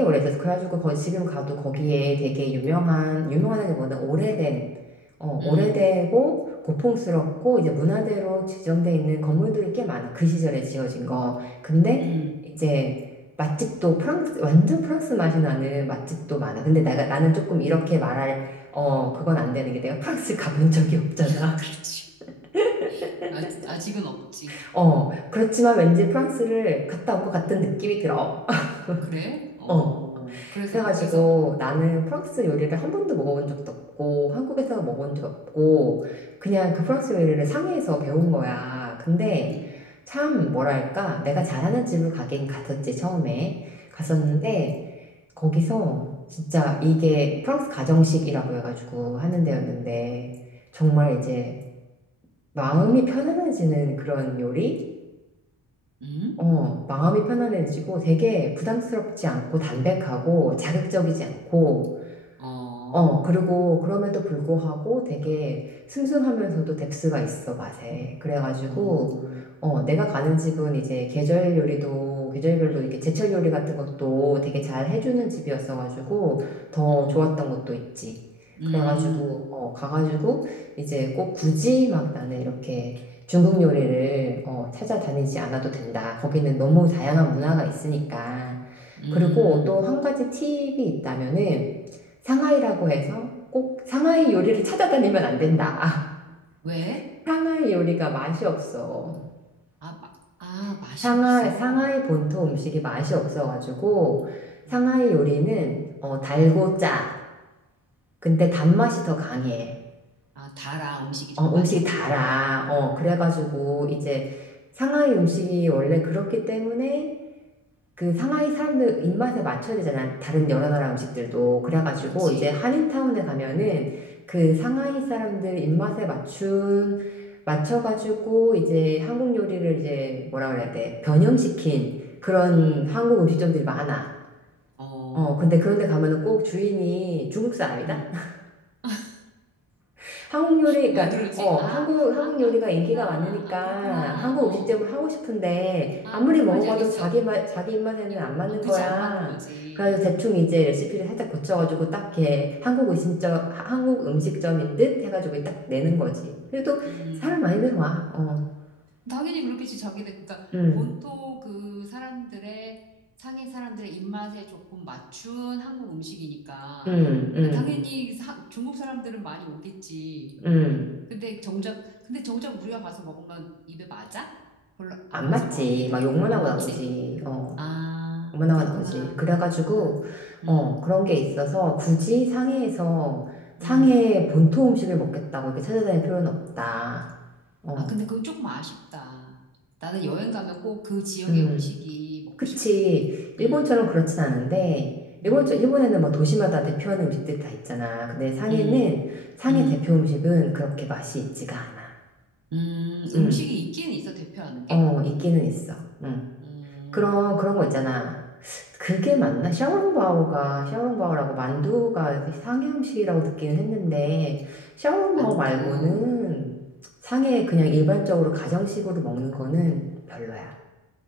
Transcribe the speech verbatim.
오래돼서 그래가지고 거기 지금 가도 거기에 되게 유명한 유명하다기보다 오래된 어, 음. 오래되고 고풍스럽고 이제 문화대로 지정돼 있는 건물들이 꽤 많아. 그 시절에 지어진 거. 근데 음. 이제 맛집도 프랑스 완전 프랑스 맛이 나는 맛집도 많아. 근데 내가 나는 조금 이렇게 말할 어 그건 안 되는 게 내가 프랑스 가본 적이 없잖아. 그렇지. 아직, 아직은 없지. 어 그렇지만 왠지 프랑스를 갔다 온 것 같은 느낌이 들어. 그래? 어. 어. 그래서, 그래가지고 그래서. 나는 프랑스 요리를 한 번도 먹어본 적도 없고 한국에서 먹어본 적 없고 그냥 그 프랑스 요리를 상해에서 배운 거야. 근데 참 뭐랄까 내가 잘하는 집을 가긴 갔었지. 처음에 갔었는데 거기서 진짜 이게 프랑스 가정식이라고 해가지고 하는 데였는데 정말 이제 마음이 편안해지는 그런 요리? 음? 어, 마음이 편안해지고 되게 부담스럽지 않고 담백하고 자극적이지 않고 어. 어, 그리고 그럼에도 불구하고 되게 슴슴하면서도 뎁스가 있어, 맛에. 그래가지고 어, 내가 가는 집은 이제 계절 요리도 계절별로 이렇게 제철 요리 같은 것도 되게 잘 해주는 집이었어가지고 더 좋았던 것도 있지. 그래가지고 어, 가가지고 이제 꼭 굳이 막 나는 이렇게 중국 요리를 어, 찾아다니지 않아도 된다. 거기는 너무 다양한 문화가 있으니까. 그리고 음. 또 한 가지 팁이 있다면은 상하이라고 해서 꼭 상하이 요리를 찾아다니면 안 된다. 왜? 상하이 요리가 맛이 없어. 아, 마, 아 맛이 상하이, 없어? 상하이 본토 음식이 맛이 없어가지고 상하이 요리는 어, 달고 짜. 근데 단맛이 더 강해. 아, 달아. 음식이 어, 음식이 달아. 어, 그래가지고 이제 상하이 음식이 원래 그렇기 때문에 그 상하이 사람들 입맛에 맞춰야 되잖아. 다른 여러 나라 음식들도. 그래가지고 그치. 이제 한인타운에 가면은 그 상하이 사람들 입맛에 맞춘 맞춰가지고 이제 한국 요리를 이제 뭐라 그래야 돼? 변형시킨 그런 한국 음식점들이 많아. 어, 어 근데 그런데 가면은 꼭 주인이 중국 사람이다. 한국 요리, 그러니까 어, 아, 한국 한국 요리가 인기가 많으니까 아, 한국 음식점을 하고 싶은데 아, 아무리 먹어봐도 자기 맛 자기 입맛에는 안 맞는 거야. 그래서 대충 이제 레시피를 살짝 고쳐가지고 딱 이렇게 한국 음식점 한국 음식점인 듯 해가지고 딱 내는 거지. 그래도 음. 사람 많이 들어와. 어. 당연히 그렇겠지. 자기들 그러니까 음. 본토 그 사람들의 상해 사람들의 입맛에 조금 맞춘 한국 음식이니까 음, 음. 당연히 사, 중국 사람들은 많이 오겠지. 음. 근데 정작 근데 정작 우리가 가서 먹으면 입에 맞아? 별로 안 맞지. 막 욕만 하고 나오지. 어. 아, 욕만 하고 나오지. 그래가지고 어 음. 그런 게 있어서 굳이 상해에서 상해 본토 음식을 먹겠다고 이렇게 찾아다닐 필요는 없다. 어. 아 근데 그건 조금 아쉽다. 나는 여행 가면 꼭 그 지역의 음. 음식이 그치. 일본처럼 그렇진 않은데 일본, 일본에는 뭐 도시마다 대표하는 음식들이 다 있잖아. 근데 상해는 음. 상해 음. 대표 음식은 그렇게 맛이 있지가 않아. 음, 음. 음식이 있기는 있어, 대표하는 게? 어, 있기는 있어. 음. 음. 그런, 그런 거 있잖아. 그게 맞나? 샤오롱바오가, 샤오롱바오라고 만두가 상해 음식이라고 듣기는 했는데 샤오롱바오 말고는 상해 그냥 일반적으로 가정식으로 먹는 거는 별로야.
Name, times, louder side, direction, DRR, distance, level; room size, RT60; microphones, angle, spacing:
voice 1, 0.0-4.6 5.2-6.4 6.6-12.0 12.6-12.9 13.4-18.4 18.7-21.6 22.5-23.3 24.5-29.1 29.7-30.0 30.3-39.5 40.1-44.7 45.4-46.1 46.4-50.3 50.7-51.6 52.5-54.8 56.4-61.9 62.9-65.6 65.9-69.1 69.6-78.1 78.7-82.9 83.3-91.6 92.2-96.0 97.3-99.2 101.0-104.4 104.7-107.2 108.2-109.7 111.4-114.2 114.8-117.1 118.0-123.9 124.3-127.0 127.5-131.9 132.2-134.1 135.1-138.3 140.0-149.3 149.8-158.5 160.5-160.9 166.8-167.7 170.4-170.9 175.1-177.6 178.3-183.2 183.6-187.1 187.6-187.9 191.3-191.7 192.4-194.9 195.2-199.0 199.4-201.9 203.1-203.4 204.7-206.2 206.9-208.2 208.4-216.6 217.0-220.5, equal, 5° right, -1 dB, 1.5 m, -23 dB
voice 2, 5.4-5.7 12.0-12.3 21.2-22.0 22.9-23.0 23.3-24.5 27.4-27.5 29.0-31.3 39.3-39.7 44.0-44.4 56.0-56.3 62.4-63.3 68.7-69.4 76.9-77.2 78.6-79.4 89.0-89.7 96.6-97.0 99.8-99.9 100.4-101.8 104.6-104.9 110.3-112.3 122.0-122.5 132.5-132.8 134.8-135.5 137.8-138.0 138.8-139.2 140.7-141.9 142.1-144.7 146.0-147.1 148.1-148.2 148.5-150.0 156.8-157.4 159.1-160.4 160.7-162.7 163.2-167.0 167.5-170.3 171.1-171.7 172.1-174.3 174.8-176.0 176.3-176.8 177.6-179.2 179.7-179.9 180.4-180.7 183.6-183.9 187.7-189.4 189.8-192.5 193.4-193.7 195.2-195.5 198.4-198.9 199.4-199.8 202.5-204.8 206.4-207.1 215.2-216.0, right 2 dB, 55° right, 2 dB, 1.4 m, -32 dB
16.0 x 8.7 x 2.8 m, 1.1 s
wide cardioid pair, 170°, 47 cm